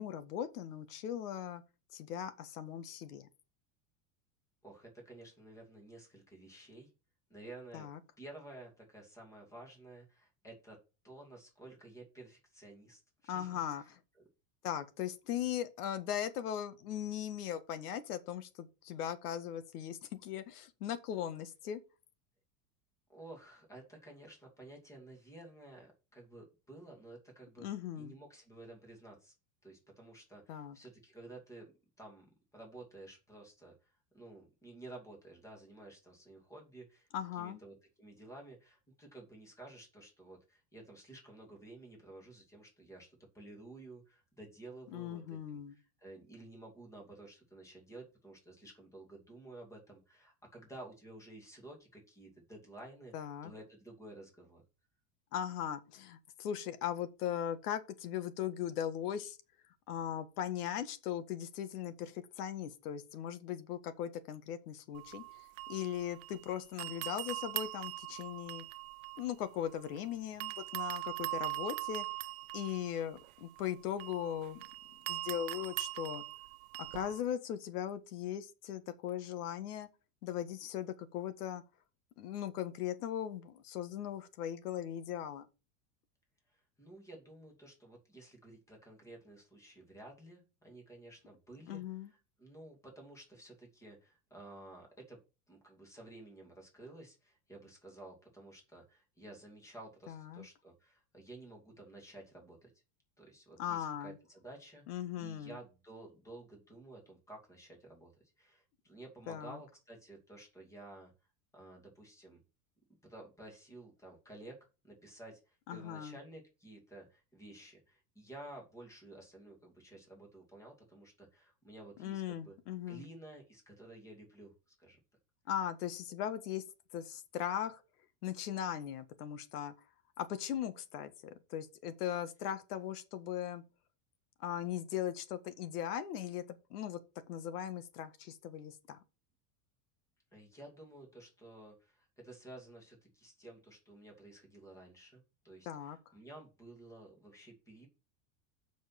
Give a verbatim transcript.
Чему работа научила тебя о самом себе? Ох, это, конечно, наверно, несколько вещей. Наверное, Так. первая, такая самая важная- это то, насколько я перфекционист. Ага. Так, то есть ты, э, до этого не имел понятия о том, что у тебя, оказывается, есть такие наклонности. Ох, это, конечно, понятие, наверное, как бы было, но это как бы я не Мгм. мог себе в этом признаться. То есть потому что Так. всё-таки, когда ты там работаешь просто, ну, не не работаешь, да, занимаешься там своим хобби, Ага. какими-то вот такими делами, ну, ты как бы не скажешь то, что вот я там слишком много времени провожу за тем, что я что-то полирую, доделываю вот этим, Мгм. э, или не могу, наоборот, что-то начать делать, потому что я слишком долго думаю об этом. А когда у тебя уже есть сроки какие-то, дедлайны, то Так. это другой разговор. Ага. Слушай, а вот, э, как тебе в итоге удалось, а, понять, что ты действительно перфекционист? То есть, может быть, был какой-то конкретный случай, или ты просто наблюдал за собой там в течение, ну, какого-то времени вот на какой-то работе и по итогу сделал вывод, что, оказывается, у тебя вот есть такое желание доводить всё до какого-то, ну, конкретного, б созданного в твоей голове идеала? Ну, я думаю, то, что вот если говорить про конкретные случаи, вряд ли они, конечно, были. Мгм. Ну, потому что всё-таки, а, это, м, как бы со временем раскрылось, я бы сказал, потому что я замечал просто то, Так. что я не могу там начать работать. То есть вот есть А. какая-то задача, и Мгм. я дол долго думаю о том, как начать работать. Мне помогало, Так. кстати, то, что я, а, допустим, про просил там коллег написать Ага. первоначальные какие-то вещи, и я большую остальную как бы часть работы выполнял, потому что у меня вот есть как М, бы мгм. глина, из которой я леплю, скажем так. А, то есть у тебя вот есть этот страх начинания, потому что А почему, кстати? То есть это страх того, чтобы, а, не сделать что-то идеальное, или это, ну, вот так называемый страх чистого листа? Я думаю, то, что это связано всё-таки с тем, то, что у меня происходило раньше. То есть у Так. меня было вообще пери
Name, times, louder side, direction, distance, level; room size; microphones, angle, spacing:
voice 1, 0.0-1.6 1.9-3.3 7.7-8.0 13.3-14.0 14.6-21.8 27.6-28.1 30.5-30.8 37.1-37.6 44.9-45.8 53.1-53.5 55.3-59.4 59.9-65.2 65.7-68.6 69.2-72.0 72.5-74.6 75.1-76.2 76.9-79.9 80.2-81.6 82.2-85.5 91.7-92.1 100.1-100.5 103.6-104.2 104.9-105.6 109.3-109.6 115.7-116.2 122.0-123.0 125.5-126.6 126.9-127.8 128.2-129.7 130.2-133.6 134.4-137.0 137.3-139.0 145.6-146.0, left 10 dB, 75° left, 1.7 m, -39 dB
voice 2, 4.6-6.9 7.3-7.9 8.2-10.8 11.0-13.9 23.1-27.7 27.9-29.3 29.6-31.7 32.0-37.1 37.4-54.6 86.5-95.2 95.5-102.7 103.2-108.1 108.4-111.1 111.5-112.4 113.0-114.6 114.8-122.5 122.9-125.0 140.3-147.9, right 2 dB, 5° left, 2.5 m, -53 dB
sound 1, 64.9-66.4 66.8-70.0 70.4-77.2, right 20 dB, 65° right, 0.6 m, -42 dB
7.3 x 6.2 x 5.9 m
supercardioid pair, 180°, 45 cm